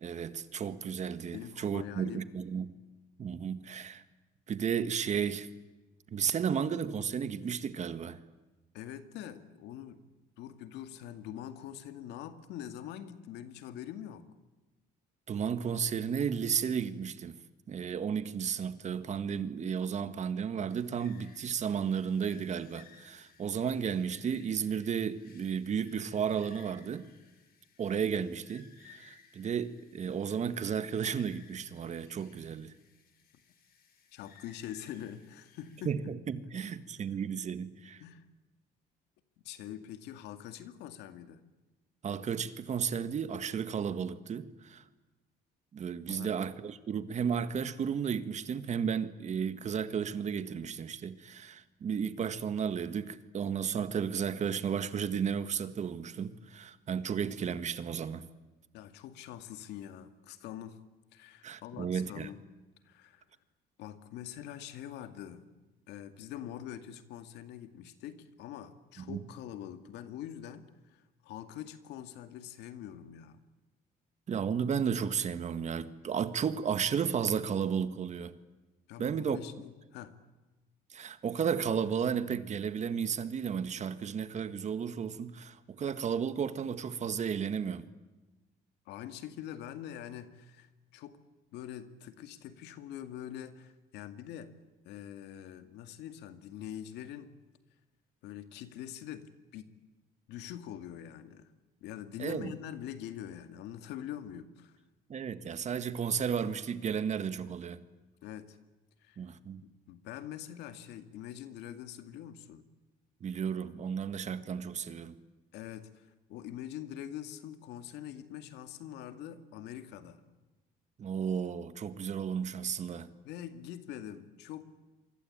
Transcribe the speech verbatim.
Evet, çok güzeldi. Çok Efsane hoşuma yani. gitmişti. Hı hı. Bir de şey, bir sene Manga'nın konserine gitmiştik galiba. Evet de onu dur bir dur sen Duman konserini ne yaptın? Ne zaman gittin? Benim hiç haberim yok. Duman konserine lisede gitmiştim. Ee, on ikinci sınıfta pandemi, e, o zaman pandemi vardı. Tam bitiş zamanlarındaydı galiba. O zaman gelmişti. İzmir'de e, büyük bir fuar alanı vardı. Oraya gelmişti. Bir de e, o zaman kız arkadaşımla gitmiştim oraya. Çok güzeldi. Çapkın şey seni. Seni gidi seni. Şey peki halka açık bir konser miydi? Halka açık bir konserdi. Aşırı kalabalıktı. Böyle biz de Vay. arkadaş grup hem arkadaş grubumla gitmiştim hem ben e, kız arkadaşımı da getirmiştim işte. Bir ilk başta onlarlaydık. Ondan sonra tabii kız arkadaşımla baş başa dinleme fırsatı da bulmuştum. Ben çok etkilenmiştim o zaman. Ya çok şanslısın ya. Kıskandım. Vallahi Evet ya. kıskandım. Bak mesela şey vardı. E, biz de Mor ve Ötesi konserine gitmiştik ama çok kalabalıktı. Ben o yüzden halka açık konserleri sevmiyorum ya. Ya onu ben de çok sevmiyorum ya. A- Çok aşırı fazla kalabalık oluyor. Ya Ben bir bak de mes o, ha o kadar kalabalığa hani pek gelebilen bir insan değilim. Hani şarkıcı ne kadar güzel olursa olsun o kadar kalabalık ortamda çok fazla eğlenemiyorum. aynı şekilde ben de yani çok böyle tıkış tepiş oluyor böyle. Yani bir de e, nasıl diyeyim sana dinleyicilerin böyle kitlesi de bir düşük oluyor yani. Ya da Evet. dinlemeyenler bile geliyor yani. Anlatabiliyor muyum? Evet ya, sadece konser varmış deyip gelenler de çok oluyor. Evet. Hı hı. Ben mesela şey Imagine Dragons'ı biliyor musun? Biliyorum. Onların da şarkılarını çok seviyorum. Evet. O Imagine Dragons'ın konserine gitme şansım vardı Amerika'da. Oo, çok güzel olurmuş aslında. Ve gitmedim. Çok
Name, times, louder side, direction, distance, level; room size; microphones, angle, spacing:
voice 1, 0.0-2.7 3.2-4.0 4.5-5.5 6.1-8.2 15.3-17.4 17.7-27.1 27.8-32.7 35.9-38.0 42.0-44.8 45.7-58.3 61.4-62.3 69.0-69.2 74.3-78.3 79.0-79.4 80.9-87.8 102.2-102.5 105.1-107.8 109.2-109.6 113.2-115.2 121.0-123.1, right 7 dB, 45° right, 1.8 m, -33 dB
voice 2, 1.3-2.2 8.7-10.0 10.4-14.3 34.1-36.0 36.6-36.7 38.0-38.3 39.4-41.4 46.1-46.3 58.7-60.8 61.1-62.4 62.8-63.2 63.8-65.5 65.9-73.4 78.9-80.2 88.9-91.2 91.5-94.5 94.8-97.3 98.2-99.7 100.3-101.5 101.8-104.8 108.2-108.6 109.0-109.2 109.6-112.6 115.5-120.2 123.2-124.7, left 10 dB, 85° left, 2.2 m, -44 dB
sound 1, 20.7-35.8, left 6 dB, 65° left, 5.7 m, -60 dB
28.0 x 24.0 x 8.9 m
cardioid pair, 110°, 17 cm